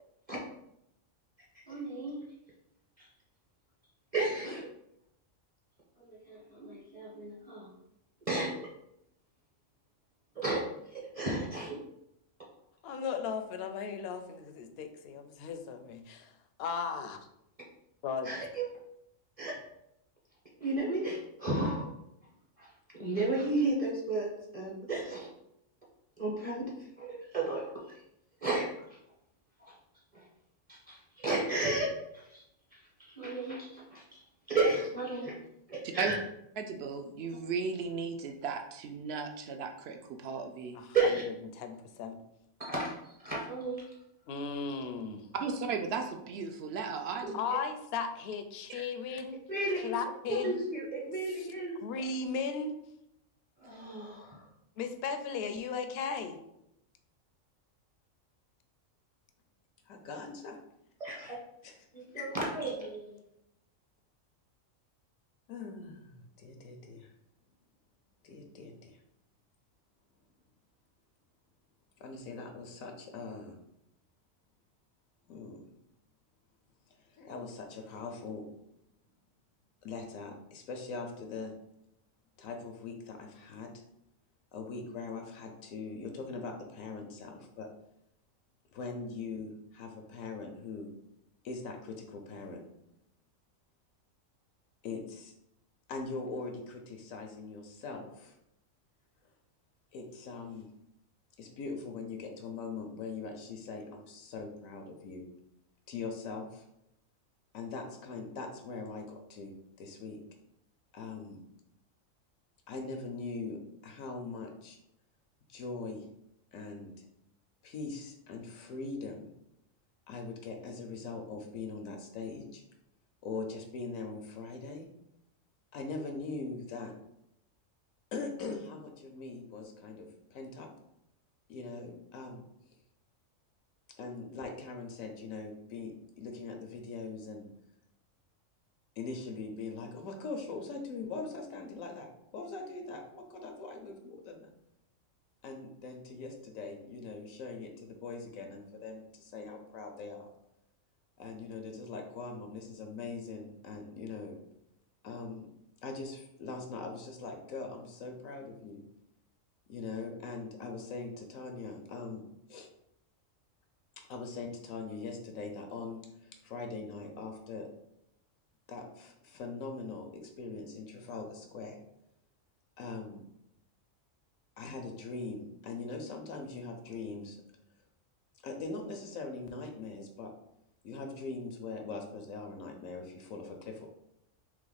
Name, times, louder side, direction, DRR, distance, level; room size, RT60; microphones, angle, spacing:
voice 1, 1.7-2.2 3.0-3.1 4.1-4.7 6.0-7.7 8.3-8.7 10.3-10.6 10.9-11.8 18.2-18.7 19.4-19.6 20.6-21.9 22.6-25.3 26.2-26.7 27.0-28.0 28.4-29.0 29.6-29.8 30.1-30.2 30.7-31.9 32.1-32.4 32.7-34.2 34.5-35.4 35.7-36.1 40.9-41.2 42.6-43.9 45.4-45.5 47.2-47.3 48.7-48.8 49.5-49.9 50.3-51.8 53.6-54.5 61.0-61.4 61.9-63.2, right 2 dB, 30° right, -4 dB, 0.8 m, -33 dB
voice 2, 12.8-17.3 18.0-18.3 40.7-41.0 41.6-42.2 44.3-45.3 47.3-49.4 49.8-50.6 51.4-51.5 51.8-52.7 54.8-56.4, left 5 dB, 65° left, 7 dB, 0.7 m, -36 dB
voice 3, 36.6-40.8 45.4-47.4, right 5 dB, 65° right, 5 dB, 0.7 m, -36 dB
voice 4, 59.9-60.6 61.6-61.7 62.1-62.3 65.5-67.1 68.2-69.0 72.0-73.6 75.3-75.6 77.1-78.5 79.8-81.5 82.4-83.7 84.5-87.7 88.7-90.9 91.4-92.6 94.8-95.3 95.9-98.3 99.9-100.7 101.4-105.2 105.9-106.7 107.5-109.0 109.3-110.2 110.9-111.4 112.7-114.8 115.5-116.0 116.5-116.9 117.6-119.3 120.1-122.6 123.2-124.9 125.7-126.9 128.1-130.7 131.5-132.4 134.0-135.9 136.2-137.5 139.0-142.1 142.3-144.5 145.4-150.3 151.2-154.4 155.0-155.5 155.8-158.8 159.7-162.7 164.1-167.7 168.7-171.8 172.8-173.2 174.6-177.4 178.4-180.3 180.8-183.9, left 4 dB, 85° left, 3 dB, 1.1 m, -41 dB
3.5 x 3.1 x 3.9 m, 0.80 s
omnidirectional pair, 1.4 m